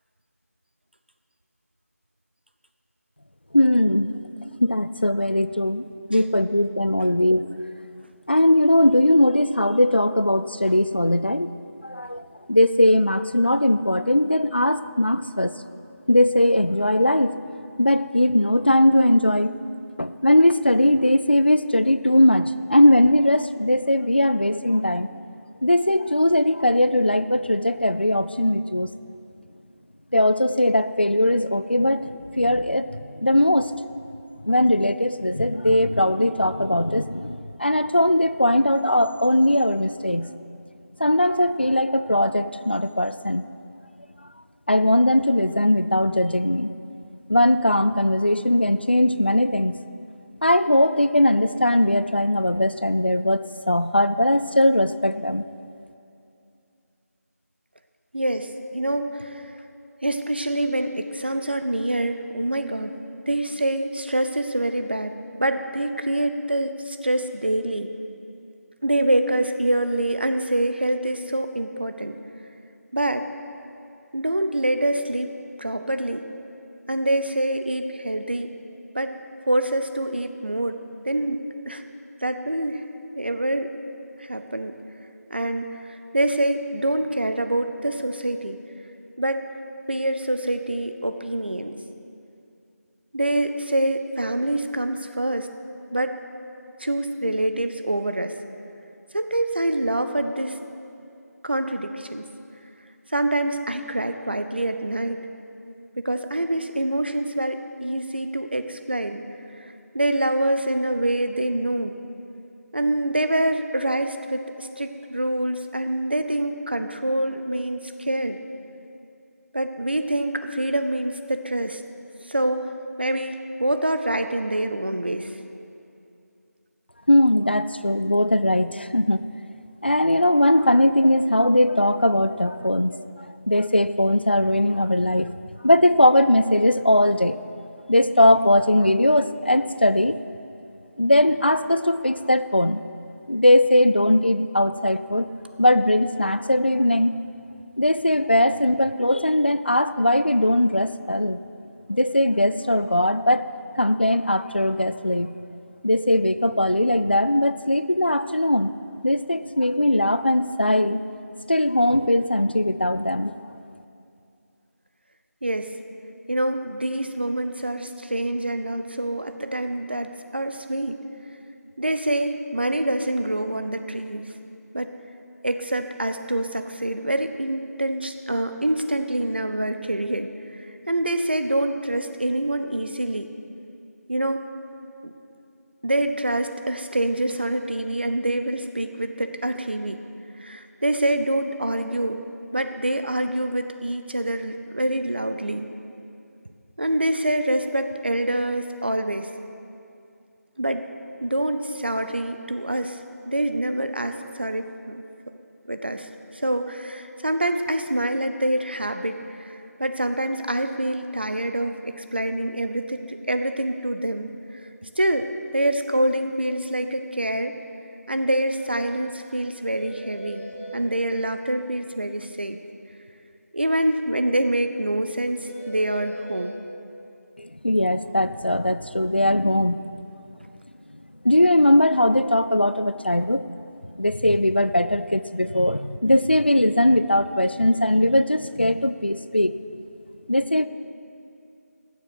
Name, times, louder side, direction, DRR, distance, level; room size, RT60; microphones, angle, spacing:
voice 1, 3.5-4.1 4.6-7.6 8.3-11.5 11.8-12.2 12.5-15.5 16.1-17.4 17.8-19.5 20.0-25.1 25.6-28.9 30.1-33.7 34.4-40.3 41.0-43.4 44.7-46.7 47.3-49.8 50.4-55.4 127.1-129.2 129.8-135.3 135.6-137.4 137.9-140.2 141.0-142.8 143.3-145.3 145.6-147.1 147.8-151.4 151.9-153.5 153.8-155.3 155.8-158.7 159.0-161.0 161.5-163.3 227.4-229.8 231.2-233.4 234.0-239.6 240.3-240.7, left 1 dB, 40° left, 13 dB, 0.3 m, -19 dB
voice 2, 58.1-59.4 60.0-62.9 63.3-65.1 65.4-67.9 68.8-72.1 72.9-73.3 74.1-76.2 76.9-78.5 78.9-79.1 79.5-80.8 81.0-81.8 82.2-82.8 83.1-83.7 84.2-84.7 85.3-88.6 89.2-89.4 89.9-91.8 93.1-95.5 95.9-96.2 96.8-98.3 99.1-100.6 101.4-102.2 103.1-105.2 106.0-109.2 109.6-109.7 109.9-111.9 112.7-118.4 119.5-121.8 122.3-122.7 123.0-125.3 165.4-165.7 166.3-171.0 171.8-174.2 174.7-174.9 175.4-183.3 184.1-184.5 185.0-185.1 185.8-190.0 190.4-192.2 192.5-195.7 196.8-199.3 200.6-200.9 201.2-203.0 203.2-205.0 205.7-206.1 206.4-214.3 215.0-217.5 218.1-222.6 223.5-226.6, right 1 dB, 40° right, 8 dB, 0.6 m, -25 dB
sound 1, 218.5-218.6 218.9-219.0 219.3-219.4 219.8-220.7 225.5-226.4, right 1 dB, 10° right, 1.2 m, -38 dB
17.0 x 7.3 x 6.0 m, 2.6 s
figure-of-eight pair, 180°, 9 cm